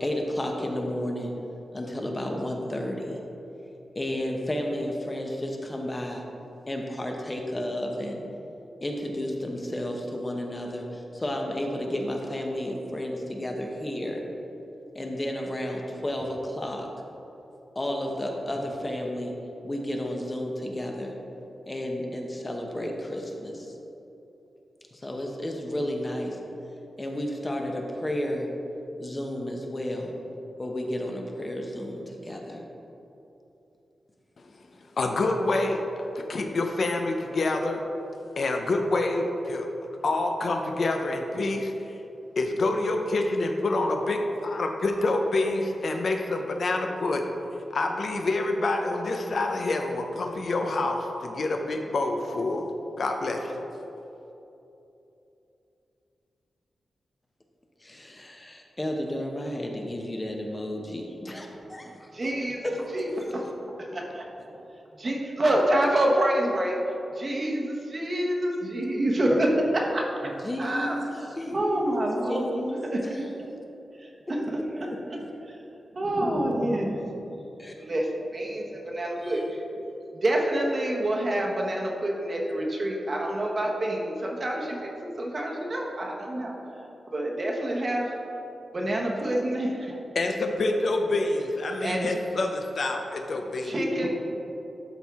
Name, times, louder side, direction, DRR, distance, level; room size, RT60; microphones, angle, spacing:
voice 1, 0.0-1.3 1.7-3.2 3.9-6.2 6.7-8.2 8.8-14.2 14.9-16.9 17.7-19.3 19.6-21.1 21.7-23.7 24.9-26.4 27.0-28.5 29.0-30.1 30.6-32.6 57.8-62.1 62.6-62.7 70.4-72.8 73.1-73.2 74.6-74.7 77.6-77.7 79.2-79.4, left 1 dB, 20° left, 1 dB, 0.8 m, -32 dB
voice 2, 35.0-35.8 36.3-37.8 38.4-39.6 40.0-41.7 42.4-47.2 47.7-52.7 53.0-53.6 90.1-93.7, left 2 dB, 55° left, 3 dB, 0.6 m, -27 dB
voice 3, 62.1-63.5 63.9-64.2 65.0-66.8 67.2-70.0 70.6-71.0 71.5-72.4 72.9-73.0 74.0-74.1 74.5-74.9 75.1-75.2 75.5-75.6 75.9-77.0 77.8-79.6 80.2-86.5 87.1-88.2 88.7-90.0 91.8-92.1 93.6-94.1, right 1 dB, 35° right, -1 dB, 1.0 m, -27 dB
12.0 x 4.4 x 3.6 m, 3.0 s
wide cardioid pair, 135°, 0 cm